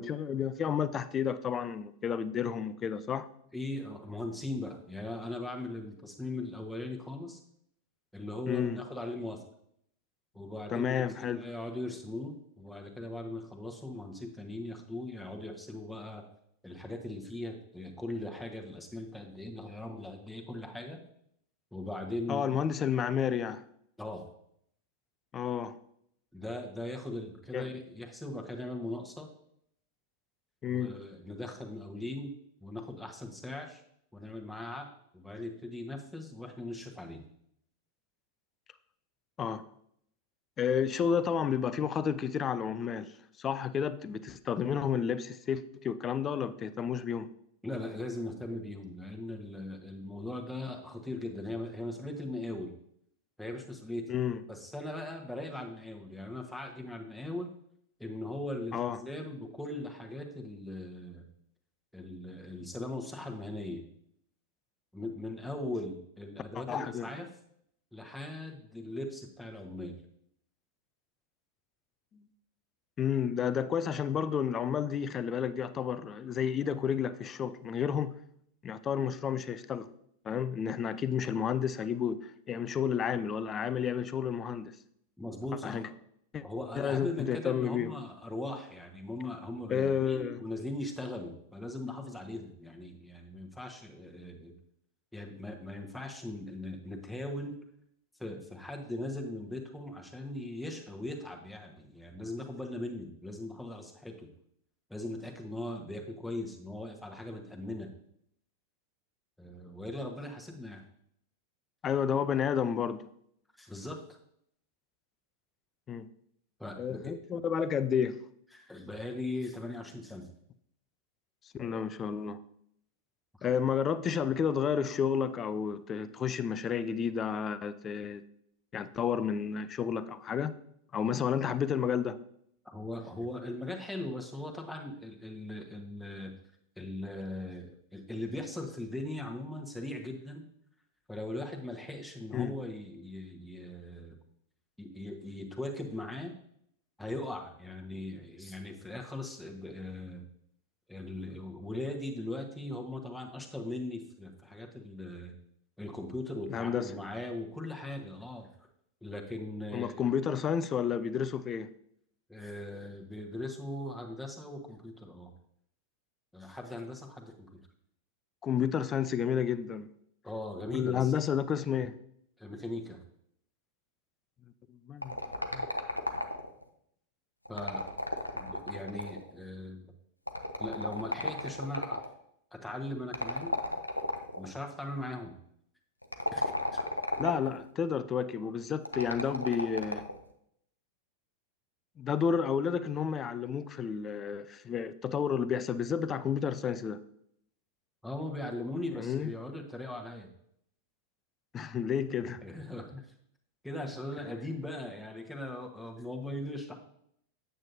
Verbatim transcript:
شغ- بيبقى في عمال تحت ايدك طبعا كده بتديرهم وكده صح؟ في مهندسين بقى، يعني انا بعمل التصميم الاولاني خالص اللي هو امم بناخد عليه الموافقه، وبعدين تمام مهندسين حلو. يقعدوا يرسموه، وبعد كده بعد ما يخلصوا مهندسين تانيين ياخدوه يقعدوا يحسبوا بقى الحاجات اللي فيها، كل حاجه، الاسمنت قد ايه، الرمل قد ايه، كل حاجه. اه وبعدين المهندس المعماري يعني. اه اه ده ده ياخد ال- كده جامد. يحسب، وبعد كده نعمل مناقصه امم وندخل مقاولين وناخد احسن سعر ونعمل معاه عقد، وبعدين يبتدي ينفذ واحنا نشرف عليه. اه آه، الشغل ده طبعا بيبقى فيه مخاطر كتير على العمال صح كده؟ بت- بتستخدمينهم اللبس السيفتي والكلام ده ولا بتهتموش بيهم؟ لا لا، لازم نهتم بيهم، لان ال- الموضوع ده خطير جدا. هي هي مسؤوليه المقاول، فهي مش مسؤوليتي. امم بس انا بقى براقب على المقاول، يعني انا في عقدي مع المقاول ان هو اه الالتزام بكل حاجات ال- ال- السلامه والصحه المهنيه، من من اول الادوات صح كده. الاسعاف لحد اللبس بتاع العمال. امم ده ده كويس عشان برضو إن العمال دي خلي بالك دي يعتبر زي ايدك ورجلك في الشغل، من غيرهم يعتبر المشروع مش هيشتغل. فاهم ان احنا اكيد مش المهندس هجيبه يعمل شغل العامل ولا العامل يعمل شغل المهندس. مظبوط عشان صح. هو كده اهم لازم من كده ان تهتم هم بيهم. ارواح، يعني هم هم بني ادمين آه ونازلين يشتغلوا، فلازم نحافظ عليهم. يعني يعني ما ينفعش، آه، يعني ما, ما ينفعش ن- ن- نتهاون في في حد نازل من بيتهم عشان يشقى ويتعب. يعني يعني لازم ناخد بالنا منه، لازم نحافظ على صحته، لازم نتاكد ان هو بياكل كويس، ان هو واقف على حاجه متامنه، آه، والا ربنا يحاسبنا يعني. ايوه ده هو بني ادم برضو. بالظبط. مم. آه، خدت الشغل ده بقالك قد ايه؟ فبقالي ثمانية وعشرين سنه. بسم الله ما شاء الله. آه، ما جربتش قبل كده تغير شغلك او ت- تخش في مشاريع جديدة ت... يعني تطور من شغلك او حاجة، او مثلا ولا انت حبيت المجال ده؟ هو هو المجال حلو، بس هو طبعا ال ال ال ال اللي بيحصل في الدنيا عموما سريع جدا، فلو الواحد ما لحقش ان هو ي- ي- ي- يتواكب معاه هيقع. يعني يعني في الاخر خالص، آه، ال- ولادي دلوقتي هم طبعا اشطر مني في في حاجات ال- الكمبيوتر والتعامل الهندسة. معاه وكل حاجه. اه لكن هما في كمبيوتر ساينس ولا بيدرسوا في ايه؟ آه، بيدرسوا هندسه وكمبيوتر. اه حد هندسه وحد كمبيوتر. كمبيوتر ساينس جميلة جدا. اه جميله، بس والهندسة ده قسم ايه؟ ميكانيكا. ف يعني آه، لا- لو ما لحقتش انا اتعلم انا كمان مش هعرف اتعامل معاهم. لا لا تقدر تواكب، وبالذات يعني ده بي... ده دور اولادك ان هم يعلموك في ال... في التطور اللي بيحصل بالذات بتاع كمبيوتر ساينس ده. اه هم بيعلموني بس فاهمني؟ بيقعدوا يتريقوا عليا. ليه كده؟ كده عشان انا قديم بقى، يعني كده ماما يشرح.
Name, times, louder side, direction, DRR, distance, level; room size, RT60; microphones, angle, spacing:
voice 1, 0.0-3.3 8.5-8.8 10.7-11.4 22.3-23.6 25.3-25.8 27.5-27.7 30.6-30.9 39.4-39.6 40.6-43.1 43.4-47.3 54.1-54.4 58.7-59.0 66.5-67.1 72.1-72.2 73.0-78.1 78.6-79.9 80.2-84.7 85.6-85.9 86.3-86.4 86.8-87.9 89.7-90.4 111.8-113.0 115.9-116.1 116.8-118.2 121.5-122.4 123.4-128.2 128.7-130.5 130.9-132.2 142.3-142.5 156.5-156.9 159.7-161.7 168.4-169.9 170.7-172.0 174.7-175.2 175.5-175.7 187.2-190.1 192.0-197.0 198.9-199.3 201.5-202.4, left 8 dB, 25° left, 14 dB, 0.4 m, -31 dB
voice 2, 3.5-7.4 8.1-9.4 10.3-16.2 16.6-21.0 21.7-22.6 24.0-24.3 26.3-29.3 30.6-32.3 32.6-33.8 34.1-34.9 35.1-37.2 47.6-52.7 53.4-54.1 54.5-57.5 58.0-61.2 61.9-63.8 64.9-67.3 67.9-70.0 85.2-85.9 86.4-94.5 95.1-97.6 98.2-104.3 104.9-107.9 109.4-110.8 113.6-114.2 116.6-117.2 118.5-120.3 132.6-136.3 136.8-140.5 141.1-144.2 144.8-146.3 147.0-150.2 150.9-155.3 155.8-158.5 159.0-160.0 162.3-165.3 166.3-167.5 170.2-171.1 172.4-173.0 177.5-177.9 178.3-179.9 180.6-182.0 182.5-183.6 184.3-185.4 186.3-186.8 198.0-200.3 202.4-203.1 203.6-206.8, left 1 dB, 5° left, 1 dB, 1.1 m, -39 dB
sound 1, 175.0-176.6 177.5-179.3 180.3-182.1 183.1-184.5 186.0-187.6 188.9-190.2, left 1 dB, 85° left, 0.5 m, -33 dB
8.8 x 7.6 x 2.7 m, 0.71 s
figure-of-eight pair, 90°, 0 cm